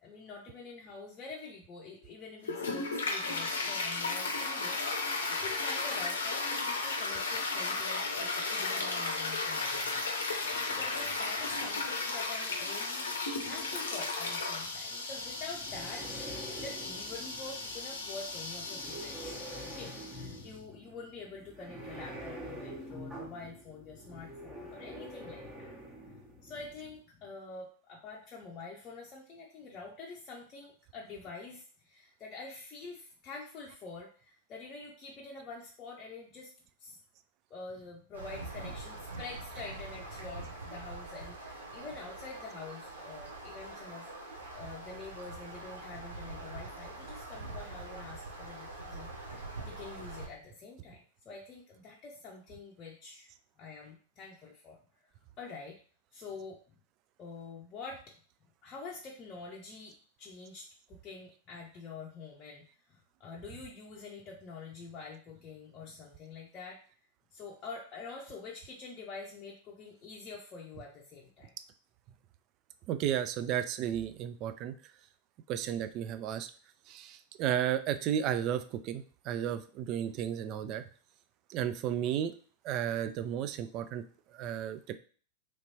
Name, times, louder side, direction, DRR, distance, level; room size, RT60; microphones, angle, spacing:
voice 1, 0.0-10.4 10.7-13.1 13.4-25.7 26.4-36.5 36.8-37.0 37.5-49.1 49.6-53.3 53.6-55.1 55.4-55.8 56.1-56.6 57.2-58.1 58.6-66.8 67.3-71.5, left 4 dB, 35° left, -3 dB, 0.6 m, -47 dB
Toilet flush, 2.4-20.4, left 3 dB, 70° left, 0.6 m, -35 dB
sound 1, 15.2-27.0, equal, 20° right, 1.2 m, -46 dB
sound 2, 38.1-50.3, right 2 dB, 80° right, 0.9 m, -44 dB
voice 2, 72.9-74.7 75.5-76.5 76.9-80.8 81.5-82.3 82.6-84.0 84.3-85.0, right 10 dB, 40° right, 10 dB, 0.3 m, -33 dB
3.1 x 2.9 x 2.8 m, 0.41 s
figure-of-eight pair, 95°, 0 cm